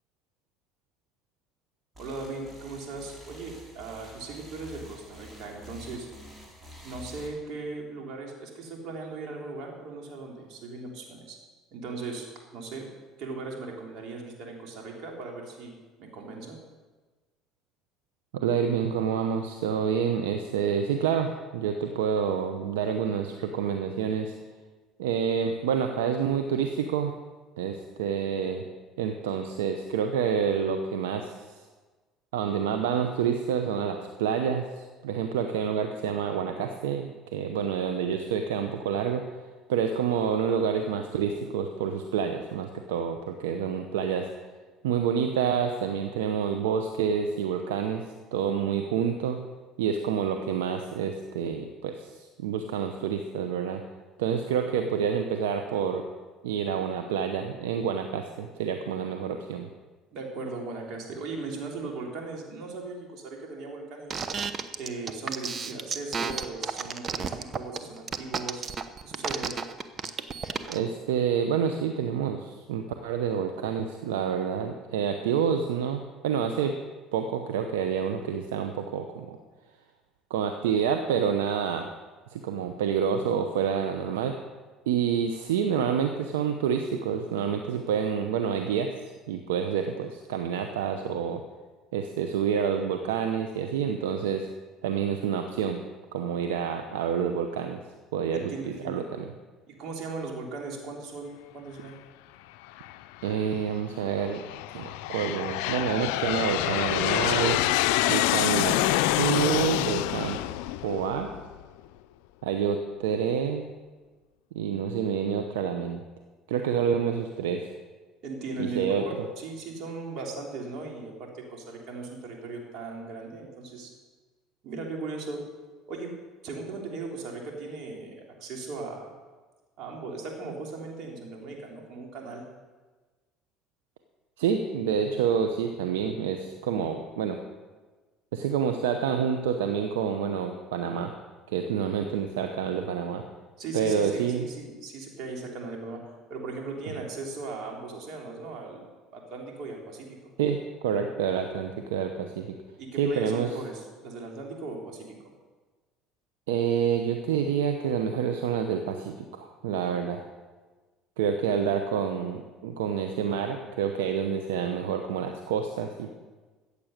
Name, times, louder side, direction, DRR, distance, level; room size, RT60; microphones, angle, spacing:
sound 1, 1.9-7.3, equal, 25° right, 4.5 m, -48 dB
voice 1, 2.0-6.1 6.8-11.4 11.7-12.3 12.5-12.9 13.2-15.7 16.0-16.6 60.1-64.2 64.8-68.6 69.0-69.5 98.3-99.0 99.7-101.9 118.2-123.9 124.6-125.4 125.9-126.1 126.4-129.1 129.8-132.4 143.6-148.8 149.1-150.3 152.8-155.3, right 3 dB, 65° right, 0 dB, 3.3 m, -38 dB
voice 2, 18.3-24.3 25.0-27.1 27.6-28.6 29.0-31.5 32.3-39.2 39.7-44.3 44.8-48.0 48.3-49.4 49.8-53.8 54.2-56.0 56.4-59.7 70.7-76.7 77.1-79.4 80.3-81.9 82.3-84.3 84.9-88.9 89.3-91.4 91.9-94.5 94.8-95.8 96.1-97.8 98.1-99.3 103.2-104.4 104.7-107.6 108.1-110.4 110.8-111.3 112.4-113.6 114.5-116.0 116.5-117.6 118.6-119.0 134.4-137.4 138.3-141.1 141.5-143.2 143.7-144.4 150.4-150.6 150.8-152.5 153.0-153.5 156.5-160.2 161.2-166.1, right 7 dB, 90° right, 5 dB, 0.8 m, -28 dB
sound 2, 64.1-70.8, right 5 dB, 40° right, 0.9 m, -31 dB
Aircraft, 102.8-103.3 104.1-111.6, left 15 dB, 80° left, 0.4 m, -27 dB
14.5 x 8.4 x 6.6 m, 1.3 s
supercardioid pair, 80°, 0 cm